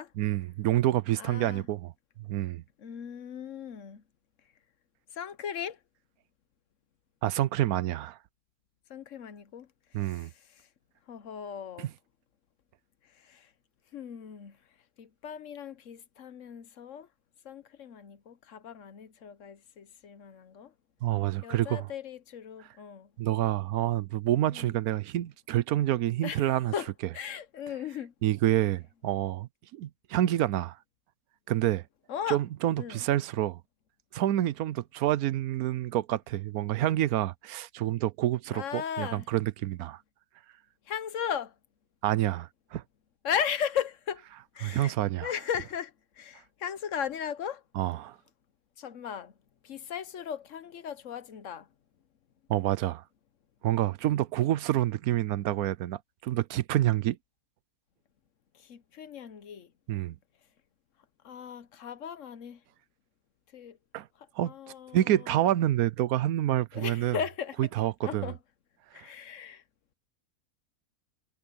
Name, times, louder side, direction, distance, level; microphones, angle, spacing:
voice 1, 0.2-1.9 2.3-2.6 7.2-8.2 9.9-10.3 11.8-11.9 21.0-21.9 23.2-26.7 28.2-30.8 31.5-31.8 32.3-33.6 34.1-40.0 42.0-42.8 44.6-45.3 47.8-48.2 52.5-53.0 53.6-57.2 59.9-60.2 63.9-64.1 64.4-64.5 64.9-67.2 67.6-68.3 68.9-69.1, right 13 dB, 90° right, 1.1 m, -28 dB
voice 2, 1.2-1.7 2.8-4.0 5.1-5.8 8.9-9.7 9.9-10.3 10.5-10.7 11.1-11.9 13.2-13.5 13.9-14.6 15.0-17.1 17.4-20.7 21.4-23.1 24.5-24.8 26.2-28.1 32.1-32.4 32.8-33.0 38.5-39.3 40.9-41.5 43.2-44.2 44.5-44.9 45.2-47.6 48.8-49.3 49.6-51.7 58.5-59.7 61.2-62.6 63.5-63.8 64.5-65.3 66.7-67.7 68.0-68.4 68.9-69.6, left 8 dB, 60° left, 1.2 m, -37 dB
omnidirectional pair, 1.5 m